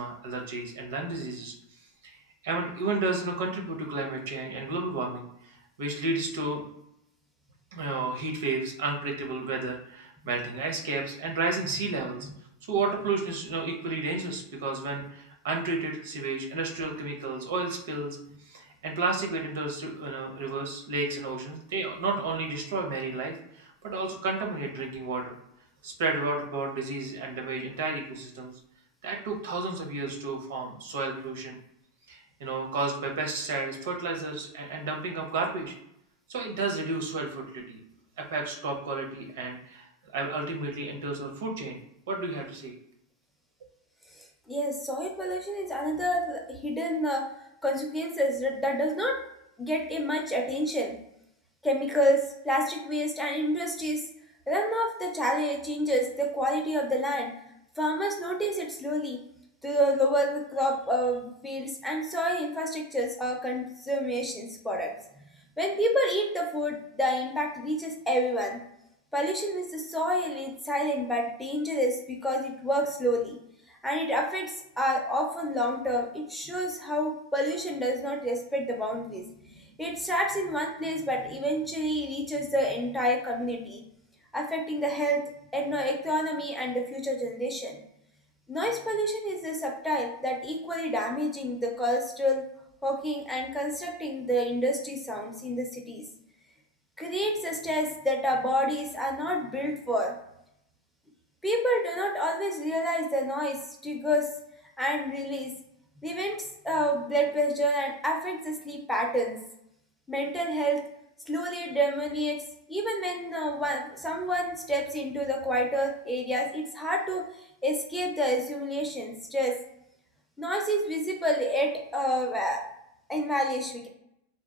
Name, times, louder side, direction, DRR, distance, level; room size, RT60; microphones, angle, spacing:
voice 1, 0.0-1.5 2.0-6.6 7.7-12.3 12.7-18.2 18.5-25.4 25.8-28.5 29.0-31.6 32.1-35.7 36.3-37.8 38.2-41.8 42.1-42.8, right 3 dB, 75° right, 2 dB, 0.6 m, -32 dB
voice 2, 44.1-47.3 47.6-49.2 49.6-51.0 51.6-54.0 54.5-57.3 57.8-59.2 59.6-64.9 65.6-68.6 69.1-73.4 73.7-83.8 84.3-85.2 85.5-87.8 88.5-92.4 92.8-96.0 97.0-100.1 101.4-104.3 104.8-105.5 106.0-109.4 110.1-110.8 111.3-112.4 112.7-119.6 120.4-122.6 123.1-123.9, equal, ahead, 0 dB, 0.4 m, -29 dB
2.7 x 2.0 x 2.3 m, 0.77 s
supercardioid pair, 155°, 0 cm